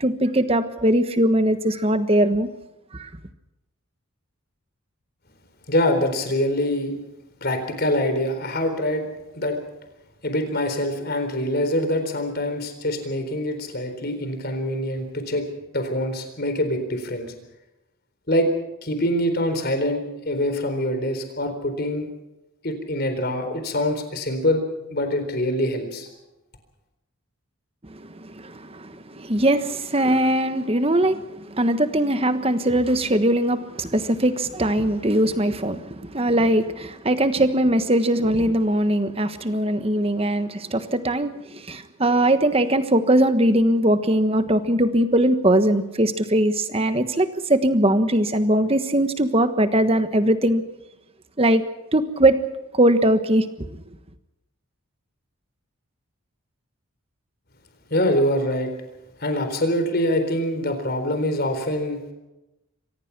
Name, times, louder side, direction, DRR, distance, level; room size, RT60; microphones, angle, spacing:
voice 1, 0.0-2.5 2.9-3.1 27.8-50.6 51.4-51.6 51.9-52.4 52.7-53.5, right 1 dB, 25° right, 10 dB, 1.4 m, -21 dB
voice 2, 5.7-6.9 7.4-9.0 9.3-9.6 10.2-15.5 15.7-17.3 18.3-18.5 18.8-22.1 22.6-24.6 24.9-26.1 57.9-58.7 59.2-62.0, left 1 dB, 45° left, 7 dB, 4.1 m, -24 dB
25.0 x 18.5 x 6.1 m, 0.96 s
head